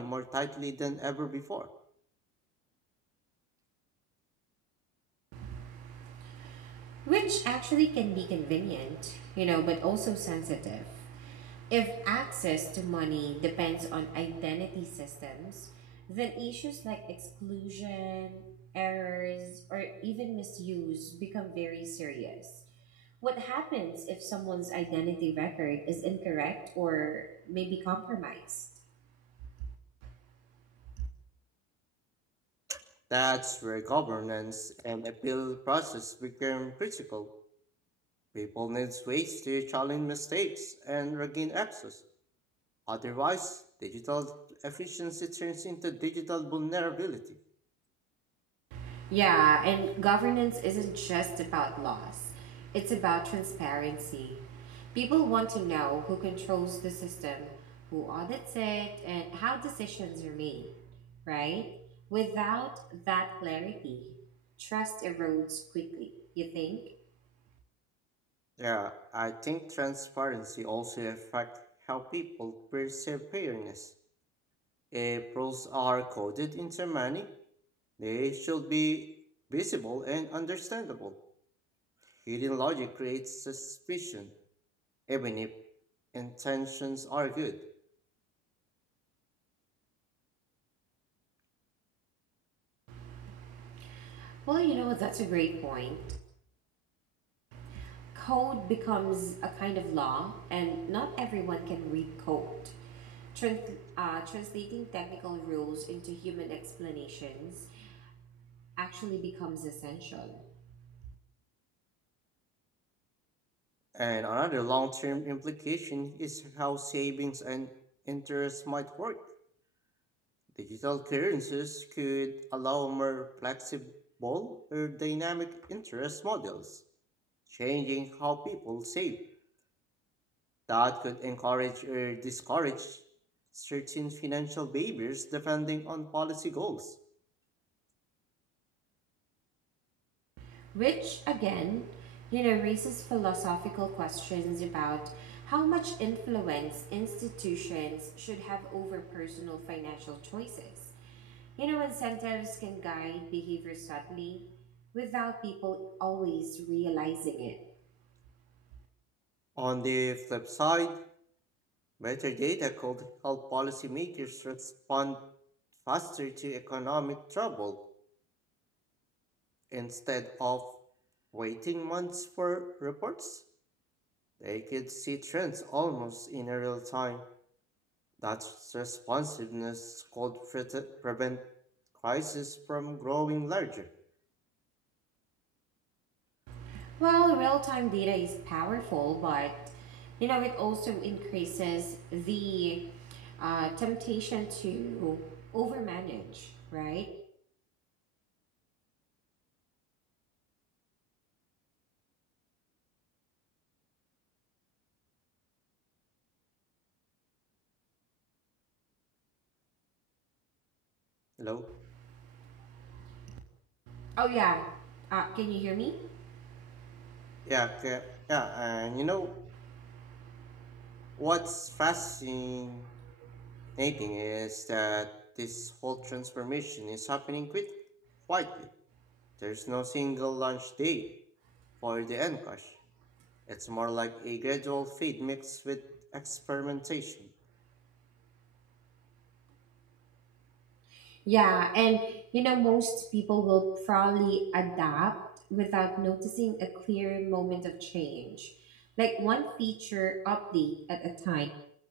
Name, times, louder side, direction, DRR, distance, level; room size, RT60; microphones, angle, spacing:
voice 1, 0.0-1.7 32.7-32.8 33.1-37.3 38.3-42.0 42.9-44.3 44.6-47.2 68.6-71.5 71.8-73.9 74.9-77.3 78.0-79.0 79.5-81.1 82.3-84.3 85.1-85.5 86.1-87.6 113.9-117.7 118.1-119.2 120.6-123.9 124.2-126.8 127.5-129.2 130.7-133.0 133.5-136.9 159.6-161.0 162.0-165.2 165.9-167.8 169.7-170.6 171.3-173.4 174.4-177.2 178.2-181.4 182.0-183.9 211.4-211.7 217.4-219.3 221.2-222.9 223.8-225.1 225.4-227.7 228.3-228.7 229.4-231.1 231.8-232.8 233.5-235.8 236.1-237.3, right 2 dB, 10° right, 8 dB, 3.2 m, -34 dB
voice 2, 5.3-18.4 18.7-22.4 23.2-28.4 48.7-60.7 61.3-61.7 62.1-64.1 64.6-66.8 92.9-96.2 97.5-108.1 108.8-110.4 140.4-154.4 154.9-157.6 186.5-197.0 212.1-213.4 213.9-217.5 219.7-221.2 222.4-222.6 222.8-223.8 240.9-245.1 245.5-251.5, right 10 dB, 80° right, 4 dB, 3.7 m, -33 dB
26.0 x 22.0 x 9.6 m, 0.65 s
supercardioid pair, 120°, 32 cm